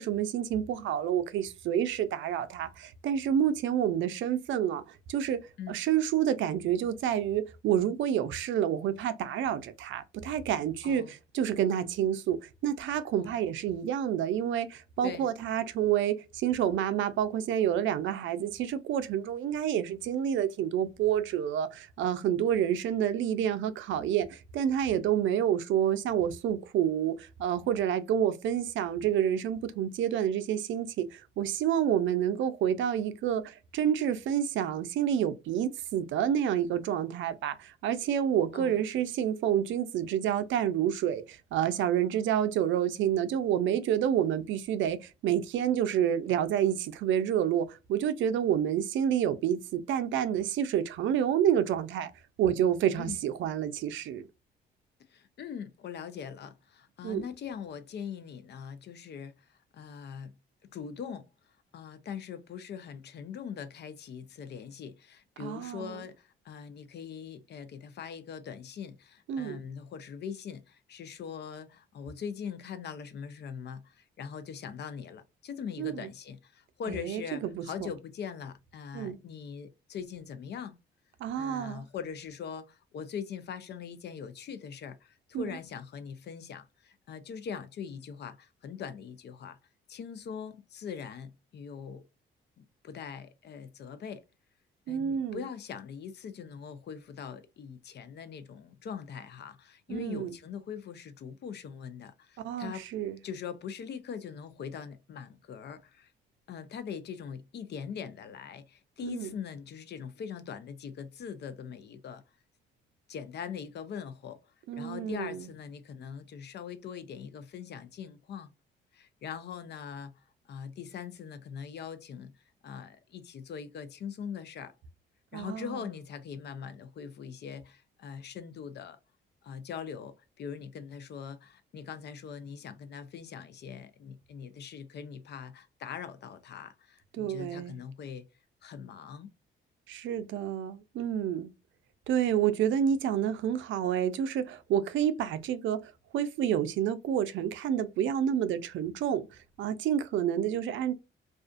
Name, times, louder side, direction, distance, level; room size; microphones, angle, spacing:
voice 1, 0.0-5.4 5.7-12.4 12.6-52.1 52.4-54.2 57.0-57.2 65.4-65.9 69.3-69.6 75.8-76.1 76.9-77.5 77.8-77.9 78.9-79.2 81.2-81.8 85.3-85.4 94.9-95.4 99.9-100.3 102.4-103.2 109.0-109.3 114.7-115.4 125.3-125.7 137.2-137.8 139.9-141.5 142.1-145.8 146.1-149.3 149.6-150.9, right 9 dB, 75° right, 0.4 m, -29 dB
voice 2, 10.8-11.1 13.2-13.4 15.0-15.3 38.5-38.9 53.0-53.2 55.1-60.3 60.7-61.3 61.7-80.8 81.4-89.6 89.9-92.0 92.6-94.2 94.9-102.8 103.2-106.1 106.5-112.2 113.1-114.4 114.8-118.5 118.9-124.7 125.3-129.0 129.4-138.3 138.6-139.3, left 7 dB, 60° left, 0.5 m, -42 dB
2.4 x 2.4 x 2.4 m
cardioid pair, 90°, 20 cm